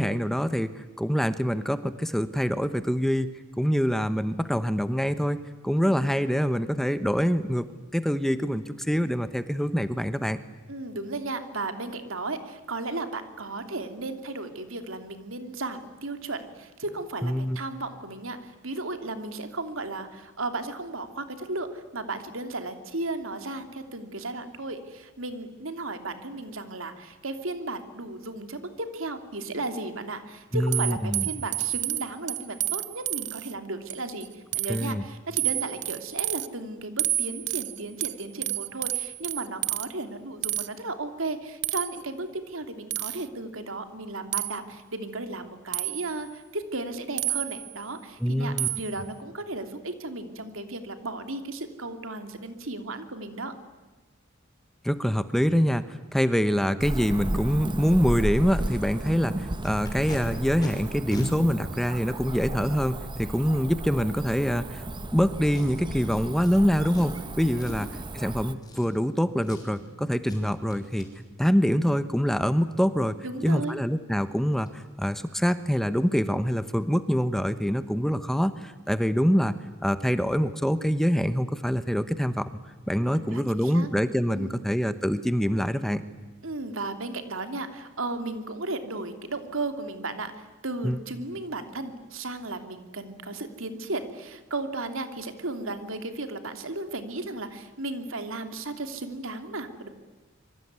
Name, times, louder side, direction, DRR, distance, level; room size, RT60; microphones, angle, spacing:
voice 1, 0.0-3.3 3.6-10.4 17.2-17.6 30.5-31.3 34.7-35.0 48.2-48.7 54.8-64.8 65.1-67.9 68.1-71.1 71.4-79.5 79.8-82.5 82.9-86.0 90.8-91.0, equal, ahead, 12 dB, 1.0 m, -25 dB
voice 2, 5.8-6.1 10.7-53.5 73.2-73.8 83.1-83.9 84.3-84.6 86.4-99.9, right 2 dB, 75° right, 8 dB, 3.0 m, -35 dB
sound 1, 30.7-33.5 33.9-34.3 34.5-34.9 35.4-36.5 37.0-39.9 40.4-40.7 41.6-42.0 42.9-43.3 44.3-44.6 45.7-46.2 47.2-47.8 48.6-49.0, right 16 dB, 60° right, 0.9 m, -30 dB
Cricket / Motor vehicle (road), 56.8-68.5, right 1 dB, 25° right, 1.2 m, -34 dB
Packing tape duct tape, 59.6-60.2 60.6-60.7 61.1-61.3 62.1-62.2 65.5-65.9 66.4-66.5 66.9-67.2 67.6-68.0 68.6-69.2 69.4-69.9 70.3-70.4 70.7-71.1 74.1-74.2 74.5-74.7 75.1-75.2 75.5-75.7 76.0-76.1, equal, 20° left, 6.0 m, -39 dB
25.5 x 24.0 x 9.6 m, 1.2 s
head